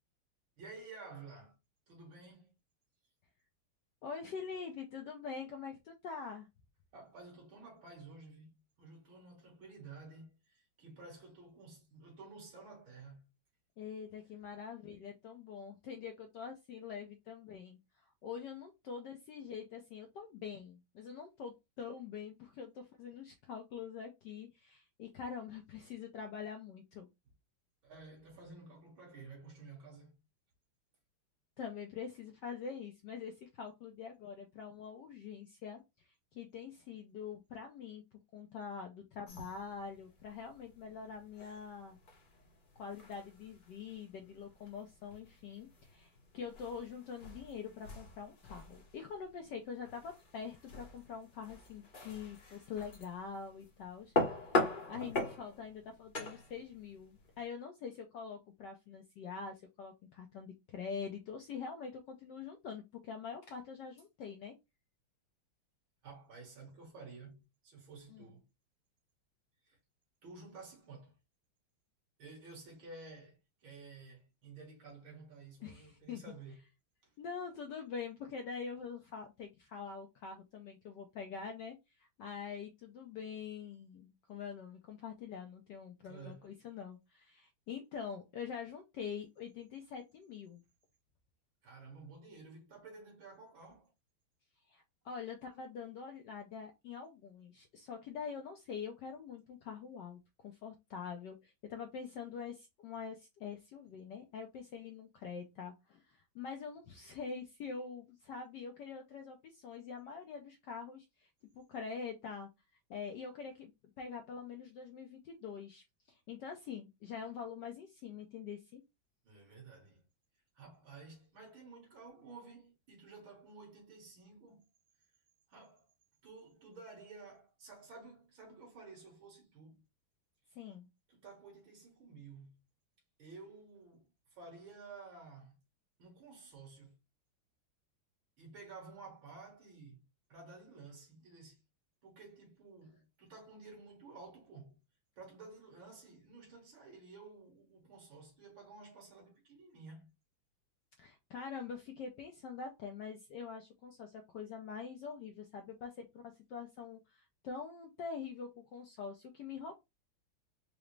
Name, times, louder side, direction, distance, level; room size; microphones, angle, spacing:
voice 1, 0.6-1.6 1.9-2.5 6.9-13.3 27.8-30.2 66.0-68.5 69.7-69.8 70.2-71.2 72.2-76.7 77.0-77.1 84.3-84.4 86.0-86.5 91.6-93.9 119.2-120.0 120.6-124.6 125.5-125.9 126.2-129.8 131.1-132.6 133.2-135.6 136.0-137.0 138.4-141.6 142.0-144.8 145.2-150.1, right 4 dB, 70° right, 2.4 m, -53 dB
voice 2, 4.0-6.5 13.8-27.1 31.6-38.0 38.3-42.0 42.8-54.6 54.9-64.5 68.1-68.4 75.6-76.2 77.2-90.6 94.7-112.5 112.9-113.7 114.0-118.8 130.5-130.9 151.0-159.7, left 6 dB, 70° left, 1.1 m, -45 dB
sound 1, 39.3-57.4, left 2 dB, 40° left, 0.7 m, -42 dB
4.8 x 2.0 x 3.2 m
omnidirectional pair, 2.3 m